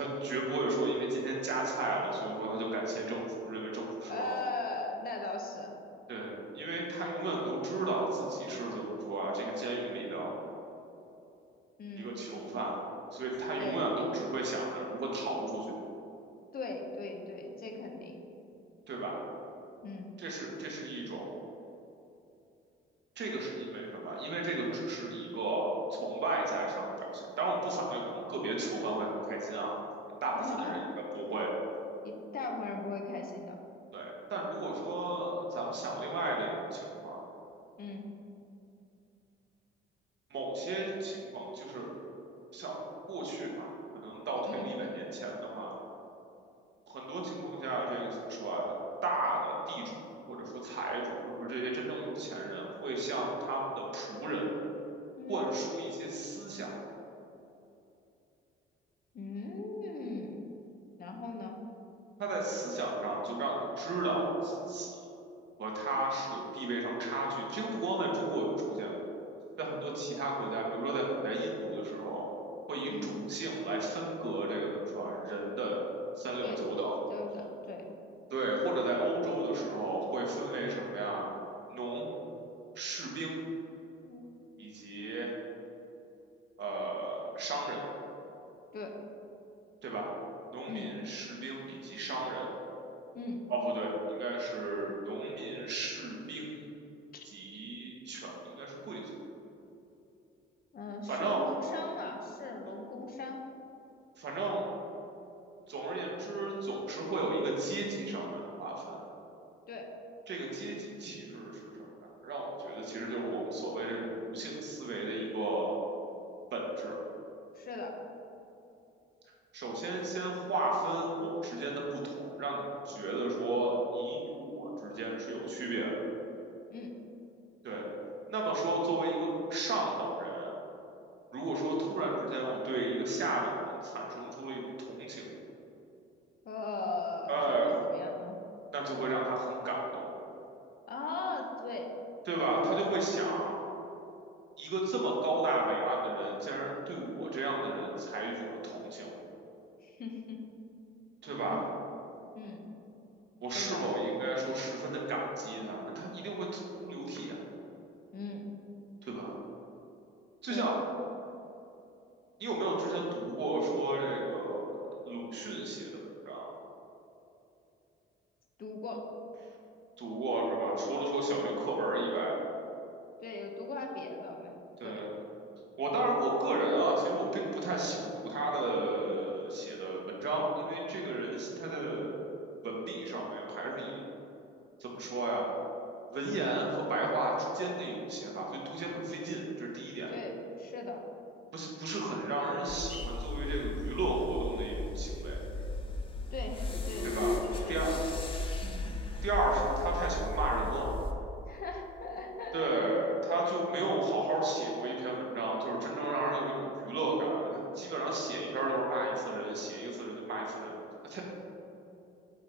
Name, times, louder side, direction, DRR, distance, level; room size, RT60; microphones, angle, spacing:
voice 1, 0.0-4.4 6.1-10.3 12.0-12.8 13.1-15.7 18.9-19.2 20.2-21.3 23.1-29.8 30.2-30.8 31.1-31.5 33.9-37.2 40.3-41.9 42.5-42.8 43.1-45.7 46.9-48.7 49.0-54.5 55.3-56.8 62.2-64.9 65.6-68.9 69.6-72.3 72.7-75.8 76.2-76.9 78.3-81.3 81.7-82.1 82.7-83.4 84.6-85.3 86.6-87.8 89.8-90.1 90.5-92.5 93.5-96.6 97.2-99.1 101.0-101.4 102.7-102.8 104.2-104.6 105.7-109.0 110.3-115.8 116.5-117.0 119.5-126.0 127.6-127.9 128.3-130.5 131.3-135.3 137.3-137.8 138.7-140.1 142.3-143.6 144.6-149.1 151.2-151.6 153.4-157.4 159.0-159.3 160.4-160.8 162.4-165.9 166.2-166.5 170.0-172.3 174.8-175.1 175.8-182.3 182.6-184.1 184.8-185.4 186.1-190.1 191.5-195.4 197.0-197.3 197.7-198.0 199.2-200.9 202.5-210.7 211.0-211.2, right 2 dB, 60° right, -1 dB, 1.7 m, -34 dB
voice 2, 4.1-5.7 11.8-12.1 13.6-13.8 16.5-18.1 19.8-20.1 30.3-30.9 32.0-33.6 37.8-38.0 44.4-44.7 55.2-55.4 59.1-60.4 61.0-61.6 72.9-73.2 76.4-76.6 77.1-77.9 84.0-84.2 88.7-89.0 90.7-91.0 93.1-93.4 97.1-97.2 100.7-103.4 109.7-109.9 117.5-118.0 126.7-126.9 136.4-137.6 137.9-138.4 140.9-141.9 149.8-150.4 151.5-151.6 152.3-152.7 153.5-153.9 158.1-158.5 160.5-160.7 168.6-169.0 171.3-171.4 173.2-174.5 174.8-175.1 190.1-191.0 196.3-197.1 197.4-197.9 198.6-198.9 201.5-202.6, left 3 dB, 50° left, 3 dB, 1.1 m, -39 dB
sound 1, 192.7-201.1, left 2 dB, 25° left, 0.7 m, -36 dB
8.5 x 3.9 x 4.8 m, 2.8 s
cardioid pair, 90°, 20 cm